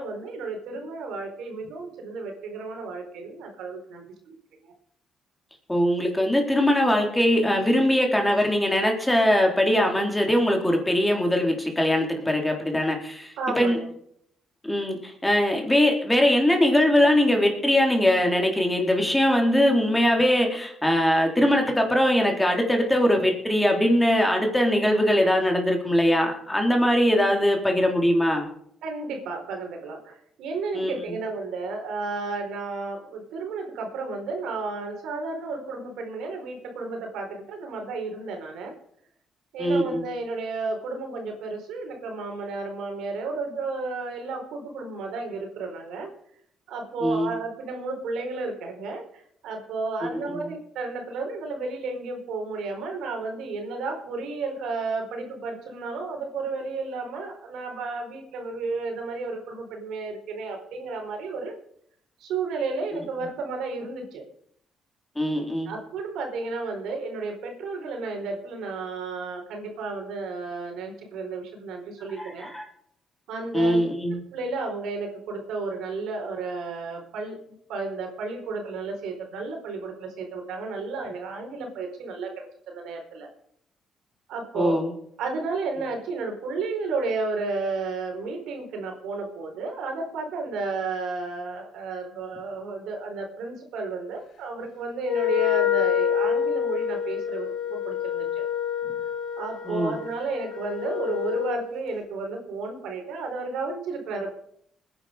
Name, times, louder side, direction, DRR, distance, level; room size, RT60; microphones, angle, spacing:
voice 1, 0.0-4.4 4.6-4.7 13.4-13.9 28.8-38.7 39.5-46.1 46.7-61.5 62.2-64.2 65.7-72.5 73.3-73.8 74.3-83.3 84.3-84.8 85.2-98.4 99.4-104.3, right 3 dB, 85° right, 3 dB, 4.4 m, -32 dB
voice 2, 5.7-13.8 14.6-28.5 30.7-30.9 39.6-40.1 47.0-47.3 50.1-50.2 65.2-65.7 72.2-72.6 73.5-74.2 84.6-84.9 99.7-99.9, left 1 dB, 10° left, 2 dB, 4.0 m, -21 dB
Wind instrument woodwind instrument, 95.0-101.7, left 9 dB, 75° left, 4.6 m, -27 dB
20.0 x 10.0 x 5.2 m, 0.68 s
cardioid pair, 90°, 0 cm